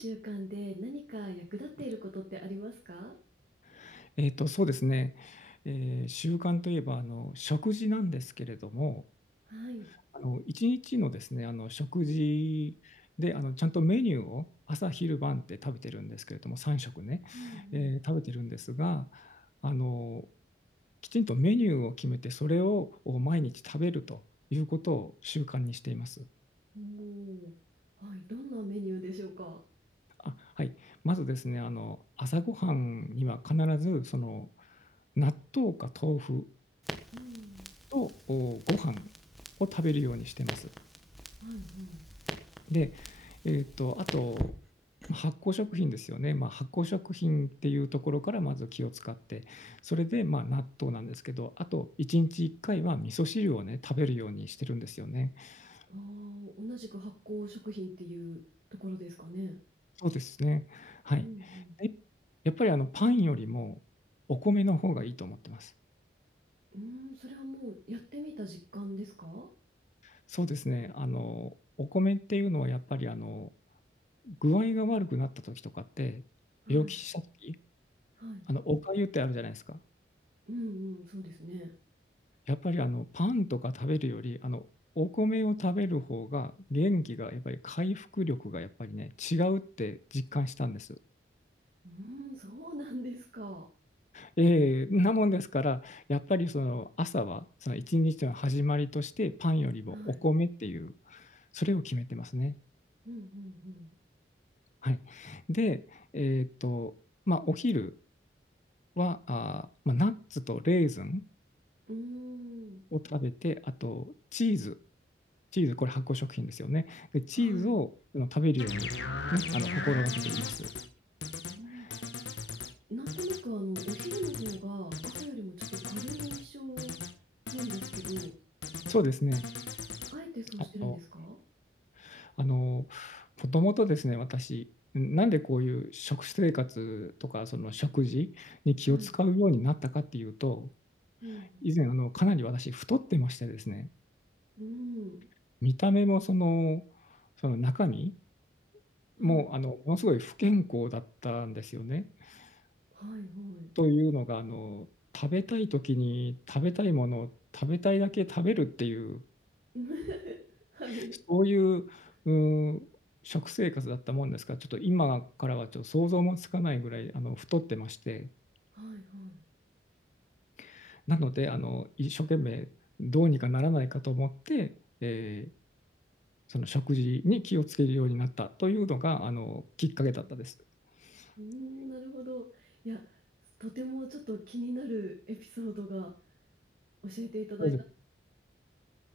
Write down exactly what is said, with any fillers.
習慣で何か役立っていることってありますか？えっと、そうですね。ええ、習慣といえば、あの、食事なんですけれども、はい。あの、いちにちのですね、あの、食事で、あの、ちゃんとメニューを朝昼晩って食べてるんですけれども、さん食ね、うんうん。ええ、食べてるんですが、あの、きちんとメニューを決めて、それをを毎日食べるということを習慣にしています。おお、はい、どんなメニューでしょうか？あ、はい。まずですね、あの、朝ごはんには必ず、その、納豆か豆腐うん。と、おご飯を食べるようにしてます。はいはい。で、えっと、あと、ま、発酵食品ですよね。ま、発酵食品っていうところからまず気を使って、それで、ま、納豆なんですけど、あといちにちいっかいは味噌汁をね、食べるようにしてるんですよね。ああ、同じく発酵食品っていうところですかね？そうですね。はうんうい。ん。で、やっぱり、あの、パンよりもお米の方がいいと思ってます。うーん、それはもうやってみた実感ですか？そうですね。あの、お米っていうのはやっぱり、あの、具合が悪くなった時とかって、病気はい。した時、はい。あの、お粥ってあるじゃないすか。うんうん、そうですね。やっぱり、あの、パンとか食べるより、あの、お米を食べる方が元気がやっぱり回復力がやっぱりね、違うって実感したんです。うーん、そうなんですか。ええ、なもんですから、やっぱり、その、朝は、その、いちにちの始まりとしてパンよりもおはい。米っていう、それを決めてますね。うんうんうん。はい。で、えっと、ま、お昼は、ああ、ま、ナッツとレーズンうーん。を食べて、あとチーズチーズ、これ発酵食品ですよね。で、チーズはい。を、あの、食べるように、ね、あの、心がけています。うーん。なんとなく、あの、お昼の方が朝よりもちょっと軽い印象なんですけどそうですね。あえてそうしてるんであのすか？あの、もともとですね、私、ん、なんでこういう食生活とか、その、食事に気をはい。使うようになったかっていうと、うん。以前、あの、かなり私太ってましてですねうーん。見た目も、そのその、中身も、はい。あの、ものすごい不健康だったんですよね。はいはい。というのが、あの、食べたい時に食べたいものを食べたいだけ食べるっていうはい。そういう、うーん、食生活だったもんですから、ちょっと今からはちょ想像もつかないぐらい、あの、太ってましてはいはい。なので、あの、一生懸命どうにかならないかと思って、ええ、その、食事に気をつけるようになったというのが、あの、きっかけだったです。うーん、なるほど。いや、とてもちょっと気になるエピソードが教えていただいた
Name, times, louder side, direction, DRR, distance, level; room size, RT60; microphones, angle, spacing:
voice 1, 0.0-3.1 9.5-9.9 17.3-18.0 26.7-27.5 28.0-29.6 37.1-37.7 41.4-42.0 55.9-58.4 58.8-59.6 61.2-61.8 66.7-69.5 76.6-76.9 78.2-78.5 80.5-81.7 91.8-93.6 99.9-100.2 103.0-103.9 111.9-112.8 117.3-117.8 121.5-122.0 122.9-126.9 127.5-128.3 130.1-131.4 138.9-139.1 141.2-141.7 144.6-145.2 149.2-149.5 152.9-153.7 159.7-160.4 160.7-161.1 168.7-169.4 180.1-180.4 181.4-183.2 183.6-186.1 187.0-187.8, equal, 50° right, 1 dB, 2.4 m, -40 dB
voice 2, 3.7-9.0 10.1-20.3 21.1-24.2 24.5-26.2 30.2-34.5 35.2-36.4 37.9-39.0 39.6-40.7 42.7-44.5 45.1-55.8 60.0-61.9 62.4-63.7 64.3-65.7 70.3-73.5 74.2-76.2 76.7-77.5 78.5-79.8 82.5-84.6 85.0-90.9 94.1-101.3 101.5-102.5 104.8-106.9 107.3-107.9 109.0-111.2 112.9-114.7 115.5-117.9 118.1-118.9 119.3-120.7 121.7-122.0 128.9-129.4 130.8-131.0 132.0-134.6 134.9-140.7 141.3-143.9 145.6-146.8 147.4-148.1 149.2-152.5 153.8-154.9 155.1-157.3 157.5-159.2 161.3-162.9 163.2-168.3 170.6-172.7 173.0-174.7 175.0-175.5 176.5-180.5 181.1-181.2 187.6-187.8, left 1 dB, 40° left, 15 dB, 0.8 m, -30 dB
Crackle, 36.8-45.1, equal, ahead, 1.4 m, -44 dB
sound 1, 118.6-120.9 121.2-121.6 121.9-122.7 123.1-123.4 123.8-124.6 124.9-125.3 125.6-126.4 126.8-127.1 127.5-128.3 128.6-129.0 129.3-130.1, left 4 dB, 85° left, 1.5 m, -38 dB
14.5 x 10.0 x 5.4 m, 0.34 s
head